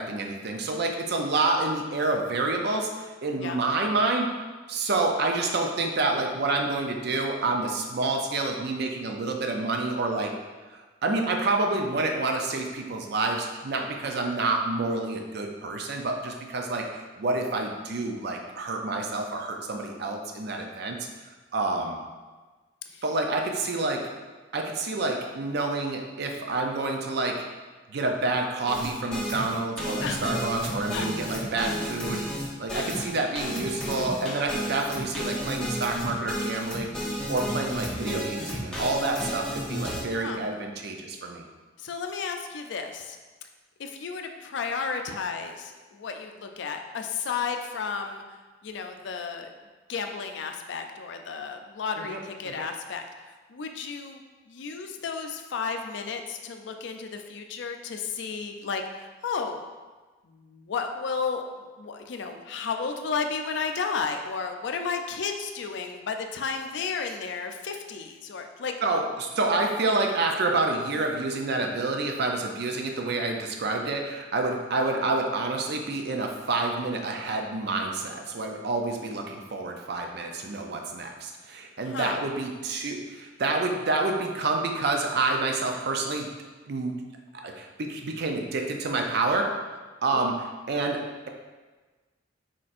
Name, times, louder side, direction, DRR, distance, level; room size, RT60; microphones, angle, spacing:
voice 1, 0.0-4.3 4.7-10.3 10.7-21.1 21.5-22.0 23.0-24.0 24.5-27.4 27.9-32.2 32.6-36.9 37.3-41.4 52.0-52.2 52.4-52.7 68.8-86.3 86.7-86.9 87.4-89.5 90.0-91.0, right 3 dB, 60° right, 3 dB, 0.5 m, -28 dB
sound 1, 28.7-40.0, equal, 5° left, 0.8 m, -32 dB
voice 2, 32.7-33.1 40.2-40.4 41.8-43.2 43.8-48.2 48.6-49.5 49.9-53.0 53.5-54.2 54.5-59.6 60.2-68.7 81.8-82.2 90.1-90.3, left 5 dB, 65° left, 5 dB, 0.4 m, -33 dB
4.4 x 4.2 x 2.5 m, 1.3 s
head